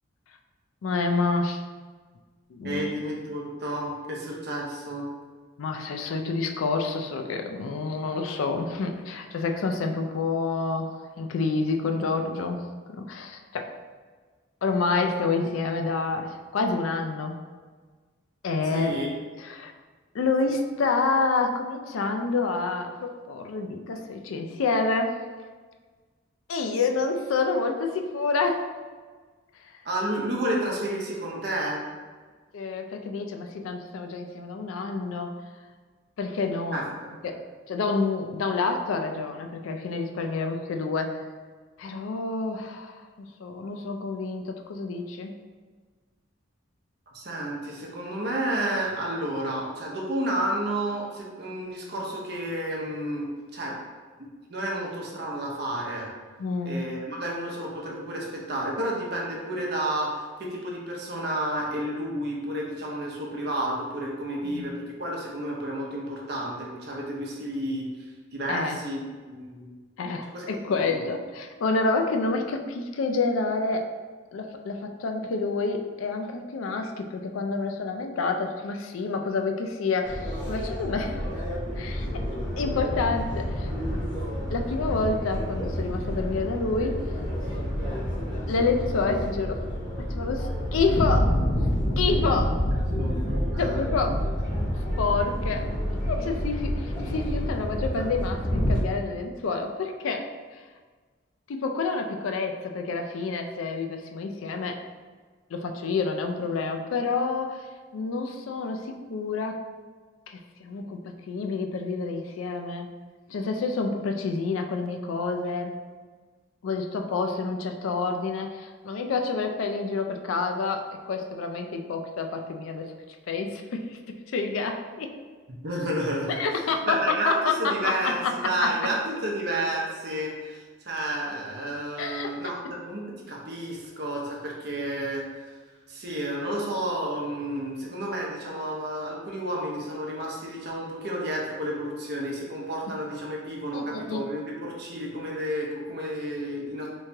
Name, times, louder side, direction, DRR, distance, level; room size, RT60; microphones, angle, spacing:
voice 1, 0.8-1.6 2.5-2.8 5.6-13.7 14.6-17.4 18.4-19.0 19.4-19.7 20.1-25.2 26.5-28.6 29.6-29.7 32.5-35.3 36.2-36.9 37.2-37.4 37.7-41.2 41.8-43.1 43.4-45.3 56.4-56.9 64.4-64.7 68.5-68.8 70.0-73.9 74.3-81.2 81.8-82.2 82.6-83.7 84.5-87.1 88.5-89.7 90.1-91.4 92.0-92.6 93.6-94.2 95.0-95.7 96.1-100.6 101.5-104.8 105.5-109.7 110.3-112.9 113.3-115.8 116.6-122.9 123.3-125.2 126.4-128.3 128.6-128.7 132.0-132.4 132.6-132.7 143.7-144.2, left 4 dB, 85° left, 5 dB, 0.4 m, -28 dB
voice 2, 2.6-5.1 18.7-19.1 29.8-31.8 36.7-37.1 47.1-53.8 54.2-56.1 56.7-67.9 68.3-69.7 70.3-70.5 70.8-71.0 93.0-93.2 93.5-93.8 125.6-126.4 126.9-128.2 128.4-132.6 132.8-135.2 135.9-146.9, right 1 dB, 50° right, -3 dB, 0.7 m, -31 dB
sound 1, 80.0-98.8, equal, 20° left, 0.8 m, -28 dB
3.1 x 2.8 x 3.3 m, 1.4 s
head